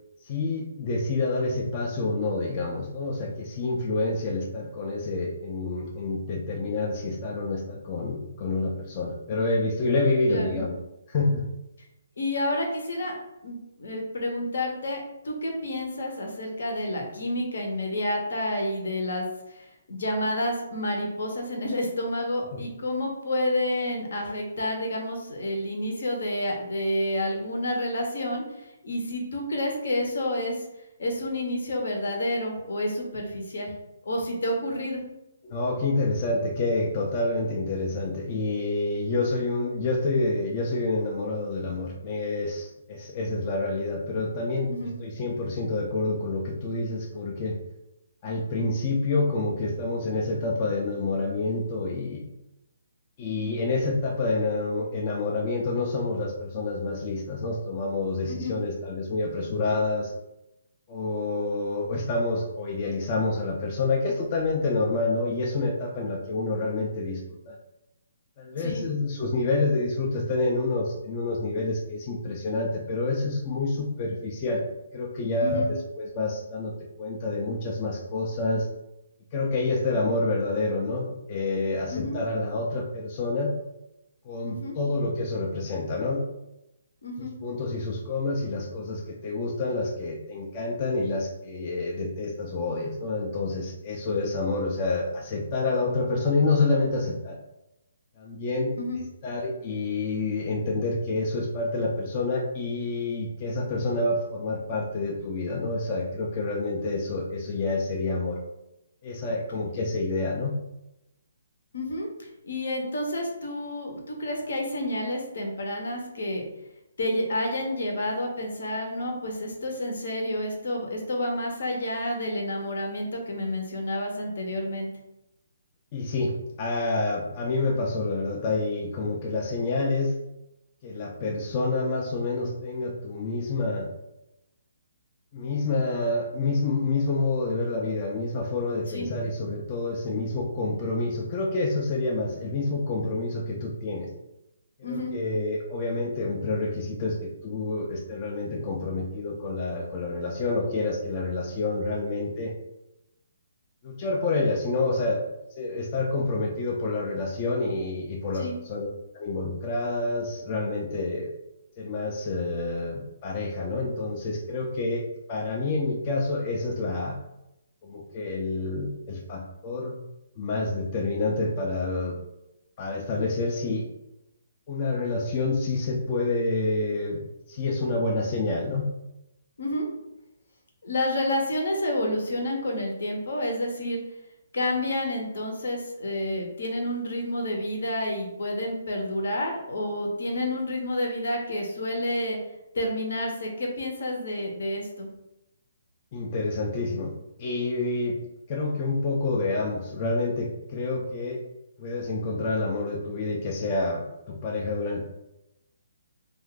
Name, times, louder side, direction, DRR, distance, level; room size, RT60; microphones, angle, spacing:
voice 1, 0.2-10.8 11.1-11.4 35.4-47.6 48.2-52.3 53.2-60.1 60.9-67.2 67.5-67.6 68.4-74.7 74.9-78.7 79.3-83.5 84.2-86.2 87.2-97.4 98.2-98.7 99.2-108.4 109.0-110.5 125.9-130.1 130.8-133.9 135.3-144.1 144.8-152.5 153.8-155.2 155.6-158.9 159.1-161.3 161.8-165.0 165.3-167.2 167.8-170.0 170.4-172.2 172.8-173.9 174.7-177.2 177.5-178.9 196.1-197.1 197.4-198.2 198.5-201.4 201.8-205.0, left 3 dB, 35° left, -1 dB, 0.5 m, -28 dB
voice 2, 12.2-13.1 13.4-30.6 31.0-33.7 34.0-35.0 44.7-44.9 58.3-58.5 68.6-68.8 75.4-75.7 81.9-82.2 84.4-84.8 87.0-87.3 98.8-99.0 111.7-116.4 117.0-124.9 138.9-139.1 144.8-145.1 158.3-158.5 179.6-179.9 180.8-184.0 184.5-192.4 192.7-195.1, left 1 dB, 70° left, 1 dB, 0.8 m, -29 dB
2.4 x 2.3 x 3.7 m, 0.89 s
hypercardioid pair, 145°, 0 cm